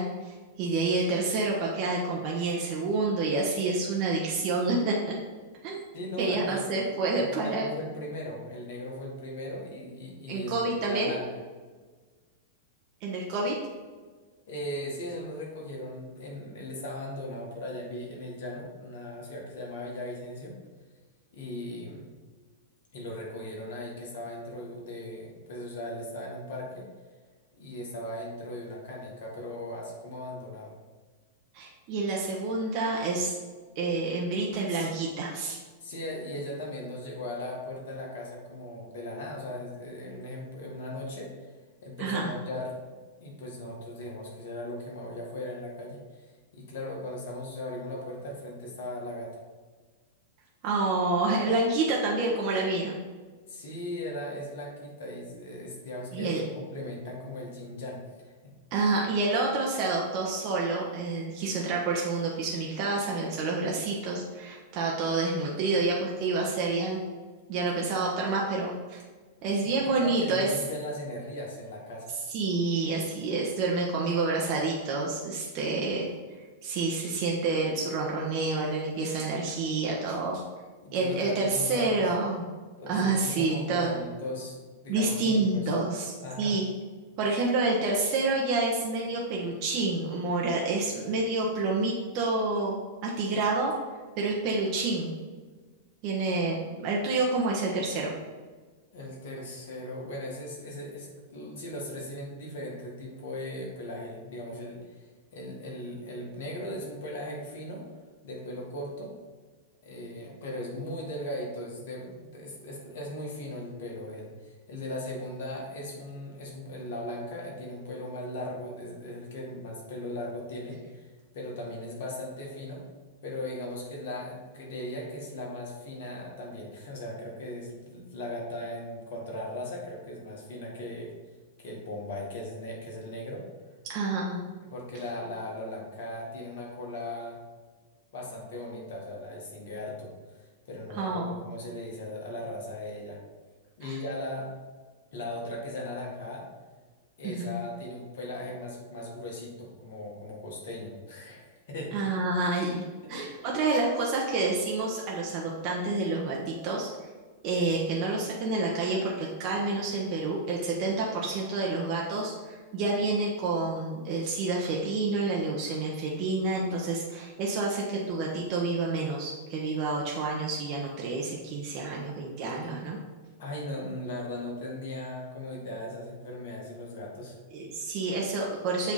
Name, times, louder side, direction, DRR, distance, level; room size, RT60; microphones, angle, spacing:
voice 1, 0.0-4.9 5.6-5.8 6.2-7.7 10.3-11.2 13.0-13.5 31.5-33.4 33.7-35.6 42.0-42.4 50.6-53.0 56.1-56.4 58.7-67.0 67.5-69.0 69.4-70.5 72.3-76.1 76.6-80.4 80.9-82.4 82.9-83.9 84.9-86.7 87.2-93.7 94.2-95.1 96.0-98.1 133.9-134.4 140.9-141.4 143.8-144.0 147.2-147.5 151.9-152.8 153.1-153.3 153.5-156.9 157.4-173.0 177.5-178.9, right 3 dB, 45° right, -2 dB, 1.1 m, -28 dB
voice 2, 5.9-6.7 7.1-11.3 14.5-20.6 21.3-22.1 22.9-26.9 27.5-30.7 35.8-41.5 41.8-42.7 43.2-49.4 53.5-58.5 69.6-72.2 80.8-82.0 82.8-84.6 84.8-85.7 86.2-86.6 98.9-105.1 105.3-107.9 108.2-109.2 109.8-122.8 123.2-131.1 131.6-133.5 134.6-137.4 138.1-143.2 143.8-144.5 145.1-146.5 147.2-152.0 153.1-153.3 173.4-177.4, left 1 dB, 60° left, -1 dB, 1.8 m, -38 dB
7.5 x 3.4 x 4.1 m, 1.4 s
figure-of-eight pair, 100°, 0 cm